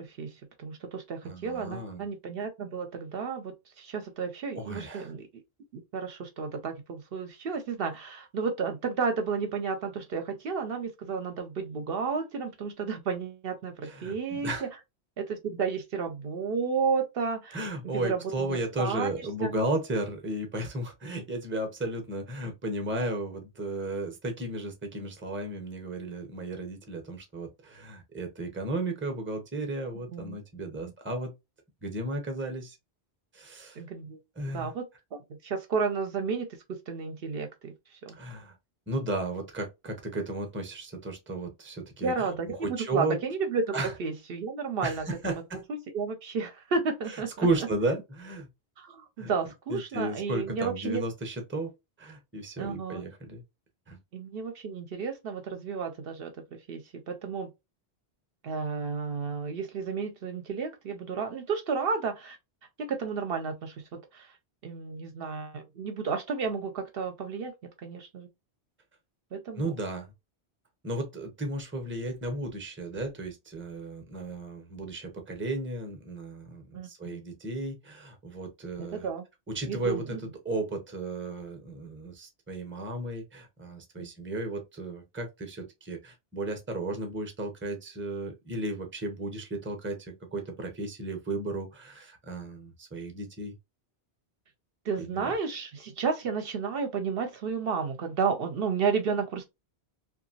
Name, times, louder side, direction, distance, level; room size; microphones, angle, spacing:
voice 1, 0.0-5.4 5.7-14.7 15.2-19.5 21.0-21.2 30.1-30.4 30.8-30.9 33.8-34.2 34.5-38.2 42.0-45.4 45.7-47.5 48.8-51.0 52.6-53.0 54.1-57.5 58.4-62.4 62.8-64.3 64.6-67.5 67.8-68.3 69.3-69.7 76.7-77.2 78.8-79.2 79.7-80.2 84.0-84.1 94.8-99.5, right 5 dB, 65° right, 0.7 m, -32 dB
voice 2, 1.2-2.0 4.6-5.1 13.8-14.7 17.5-31.3 31.8-32.8 33.3-33.8 34.4-34.7 38.1-38.5 38.9-42.1 42.4-43.2 43.7-43.9 44.8-45.6 47.4-48.5 49.2-49.3 49.7-51.7 52.0-53.4 53.9-54.0 69.5-70.1 70.8-79.1 79.5-93.5 95.0-95.3, right 2 dB, 15° right, 0.6 m, -34 dB
2.8 x 2.4 x 2.7 m
omnidirectional pair, 1.1 m